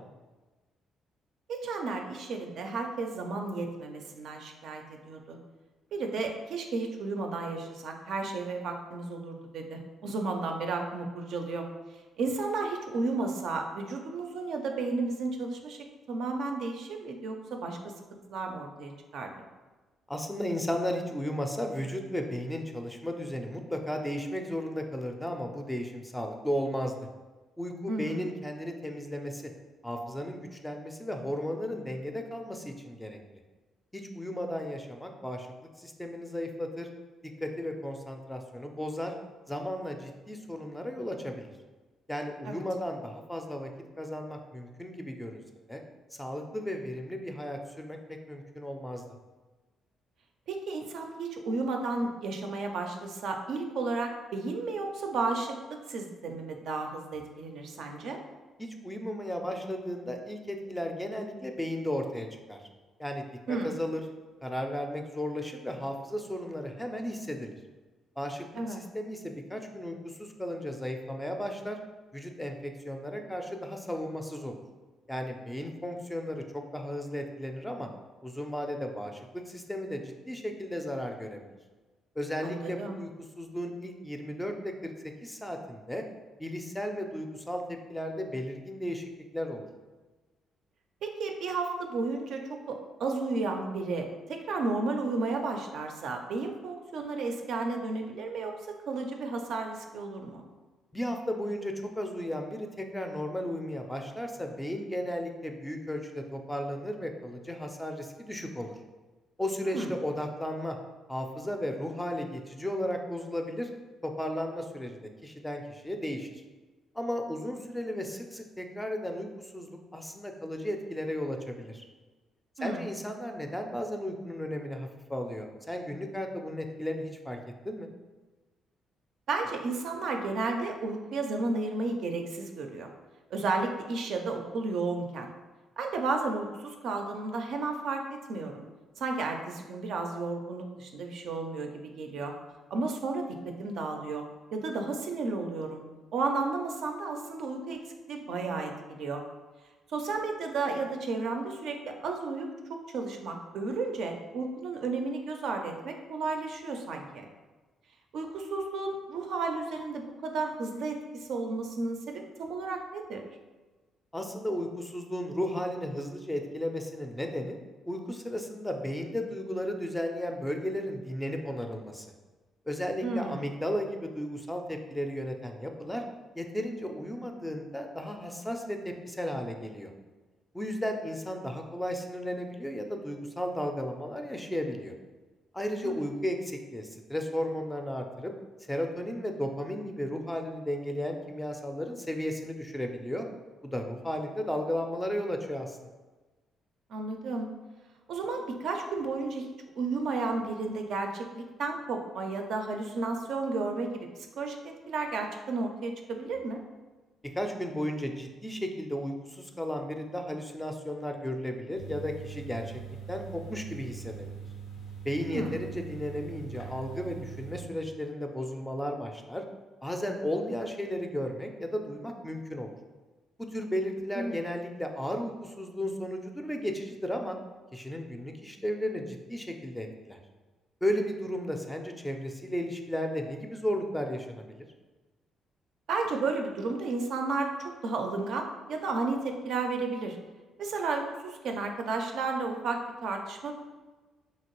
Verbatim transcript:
Geçenlerde iş yerinde herkes zaman yetmemesinden şikayet ediyordu. Biri de keşke hiç uyumadan yaşasak, her şeye vaktimiz olurdu dedi. O zamandan beri aklımı kurcalıyor. İnsanlar hiç uyumasa vücudumuzun ya da beynimizin çalışma şekli tamamen değişir miydi yoksa başka sıkıntılar mı ortaya çıkardı? Aslında insanlar hiç uyumasa vücut ve beynin çalışma düzeni mutlaka değişmek zorunda kalırdı ama bu değişim sağlıklı olmazdı. Hı Uyku hı. beynin kendini temizlemesi, hafızanın güçlenmesi ve hormonların dengede kalması için gerekli. Hiç uyumadan yaşamak bağışıklık sistemini zayıflatır, dikkati ve konsantrasyonu bozar, zamanla ciddi sorunlara yol açabilir. Yani Evet. uyumadan daha fazla vakit kazanmak mümkün gibi görünse de sağlıklı ve verimli bir hayat sürmek pek mümkün olmazdı. Peki insan hiç uyumadan yaşamaya başlasa ilk olarak beyin mi yoksa bağışıklık sistemi mi daha hızlı etkilenir sence? Hiç uyumamaya başladığında ilk etkiler genellikle beyinde ortaya çıkar. Yani dikkat Hmm, azalır, karar vermek zorlaşır ve hafıza sorunları hemen hissedilir. Bağışıklık evet. sistemi ise birkaç gün uykusuz kalınca zayıflamaya başlar, vücut enfeksiyonlara karşı daha savunmasız olur. Yani beyin fonksiyonları çok daha hızlı etkilenir ama uzun vadede bağışıklık sistemi de ciddi şekilde zarar görebilir. Özellikle bu Anladım. uykusuzluğun ilk yirmi dört ile kırk sekiz saatinde bilişsel ve duygusal tepkilerde belirgin değişiklikler olur. Peki bir hafta boyunca çok az uyuyan biri tekrar normal uyumaya başlarsa beyin fonksiyonları eski haline dönebilir mi yoksa kalıcı bir hasar riski olur mu? Bir hafta boyunca çok az uyuyan biri tekrar normal uyumaya başlarsa beyin genellikle büyük ölçüde toparlanır ve kalıcı hasar riski düşük olur. O süreçte Hmm, odaklanma, hafıza ve ruh hali geçici olarak bozulabilir, toparlanma süreci de kişiden kişiye değişir. Ama uzun süreli ve sık sık tekrar eden uykusuzluk aslında kalıcı etkilere yol açabilir. Sence hmm. insanlar neden bazen uykunun önemini hafife alıyor? Sen günlük hayatta bunun etkilerini hiç fark ettin mi? Bence insanlar genelde uykuya zaman ayırmayı gereksiz görüyor. Özellikle iş ya da okul yoğunken. Ben de bazen uykusuz kaldığımda hemen fark etmiyorum. Sanki ertesi gün biraz yorgunluk dışında bir şey olmuyor gibi geliyor. Ama sonra dikkatim dağılıyor ya da daha sinirli oluyorum. O an anlamasam da aslında uyku eksikliği bayağı etkiliyor. Sosyal medyada ya da çevremde sürekli az uyuyup çok çalışmak övülünce uykunun önemini göz ardı etmek kolaylaşıyor sanki. Uykusuzluğun ruh hâli üzerinde bu kadar hızlı etkisi olmasının sebebi tam olarak nedir? Aslında uykusuzluğun ruh halini hızlıca etkilemesinin nedeni, uyku sırasında beyinde duyguları düzenleyen bölgelerin dinlenip onarılması. Özellikle Hımm, amigdala gibi duygusal tepkileri yöneten yapılar yeterince uyumadığında daha hassas ve tepkisel hale geliyor. Bu yüzden insan daha kolay sinirlenebiliyor ya da duygusal dalgalamalar yaşayabiliyor. Ayrıca uyku evet. eksikliği stres hormonlarını artırıp serotonin ve dopamin gibi ruh halini dengeleyen kimyasalların seviyesini düşürebiliyor. Bu da ruh halinde dalgalanmalara yol açıyor aslında. Anladım. O zaman birkaç gün boyunca hiç uyumayan birinde gerçeklikten kopma ya da halüsinasyon görme gibi psikolojik etkiler gerçekten ortaya çıkabilir mi? Birkaç gün boyunca ciddi şekilde uykusuz kalan birinde halüsinasyonlar görülebilir ya da kişi gerçeklikten kopmuş gibi hissedebilir. Beyin Hımm, yeterince dinlenemeyince algı ve düşünme süreçlerinde bozulmalar başlar, bazen olmayan şeyleri görmek ya da duymak mümkün olur. Bu tür belirtiler evet. genellikle ağır uykusuzluğun sonucudur ve geçicidir ama kişinin günlük işlevlerini ciddi şekilde etkiler. Böyle bir durumda sence çevresiyle ilişkilerde ne gibi zorluklar yaşanabilir? Bence böyle bir durumda insanlar çok daha alıngan ya da ani tepkiler verebilir. Mesela uykusuzken arkadaşlarla ufak bir tartışma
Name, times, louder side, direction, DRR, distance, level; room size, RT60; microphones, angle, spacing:
voice 1, 1.5-5.4 5.9-11.7 12.2-15.8 16.1-19.5 27.9-28.2 42.4-42.6 50.5-58.2 63.5-63.8 68.5-68.8 82.4-83.0 91.0-98.5 98.9-100.4 109.6-110.0 122.6-122.8 129.3-132.9 133.3-135.3 135.8-138.6 139.0-142.3 142.7-144.2 144.5-145.8 146.1-147.8 148.1-149.2 149.9-157.3 158.1-163.3 173.0-173.5 185.8-186.0 196.9-197.5 198.1-199.5 199.7-204.1 204.4-206.6 215.2-215.6 224.2-224.4 235.9-240.2 240.6-243.5, right 3 dB, 70° right, 4 dB, 0.4 m, -33 dB
voice 2, 20.1-26.9 27.6-29.5 29.8-33.2 33.9-35.5 35.8-36.9 37.4-39.1 39.5-41.5 42.1-43.7 44.0-45.4 45.7-45.8 46.1-49.1 58.6-62.6 63.0-64.0 64.4-67.5 68.2-71.8 72.1-74.6 75.1-77.9 78.2-81.4 82.2-83.1 83.4-84.9 85.2-86.0 86.4-89.1 89.3-89.7 100.9-108.7 109.4-110.8 111.1-113.7 114.0-116.4 117.0-121.8 122.6-127.4 127.6-127.9 164.1-167.6 167.9-172.1 172.7-176.0 176.4-179.9 180.5-184.9 185.5-188.3 188.7-193.3 193.6-195.8 207.3-212.7 213.1-214.3 215.0-219.4 219.8-222.7 223.4-227.4 227.7-230.2 230.8-234.7, equal, 10° left, 4 dB, 0.4 m, -34 dB
sound 1, 211.8-217.7, right 7 dB, 85° left, 0.4 m, -42 dB
2.9 x 2.8 x 3.0 m, 1.2 s
cardioid pair, 90°, 0 cm